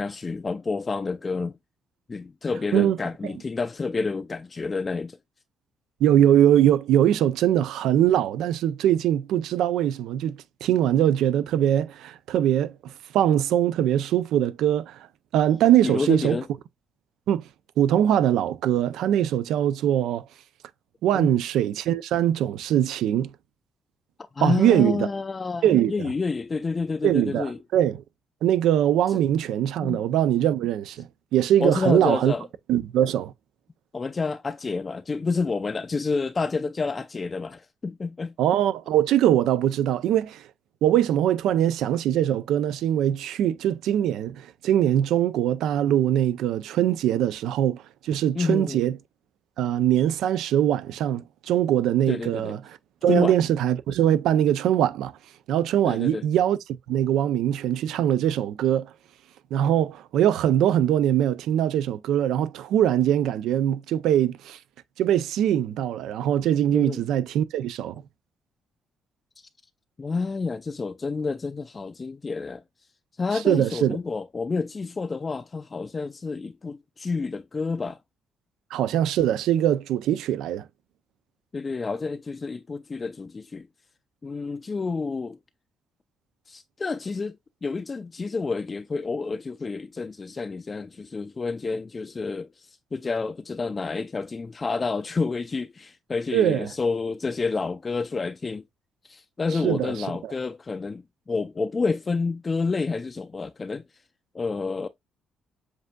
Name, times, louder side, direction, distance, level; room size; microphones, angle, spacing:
voice 1, 0.0-1.5 2.1-5.2 15.8-16.4 21.1-21.3 24.4-27.6 29.1-29.2 29.8-30.0 31.6-32.4 33.9-38.3 48.3-48.8 52.1-52.6 53.1-53.3 55.8-56.3 66.7-67.0 70.0-72.6 73.2-78.0 81.5-83.7 84.2-85.4 86.5-87.3 87.6-92.7 92.9-98.6 99.1-103.8 104.3-104.9, left 4 dB, 30° left, 0.3 m, -29 dB
voice 2, 6.0-15.0 15.3-16.4 17.3-17.4 17.8-20.2 21.0-23.3 24.4-25.1 25.6-25.9 27.0-28.0 28.4-32.3 32.7-33.3 38.4-40.4 40.8-49.0 49.6-52.8 53.0-55.2 55.5-56.6 56.9-58.9 59.5-64.6 65.0-68.0 73.4-74.0 78.7-80.7 96.3-96.7 99.6-99.9 100.2-100.3, right 11 dB, 85° right, 0.4 m, -22 dB
7.4 x 2.5 x 2.2 m
cardioid pair, 90°, 0 cm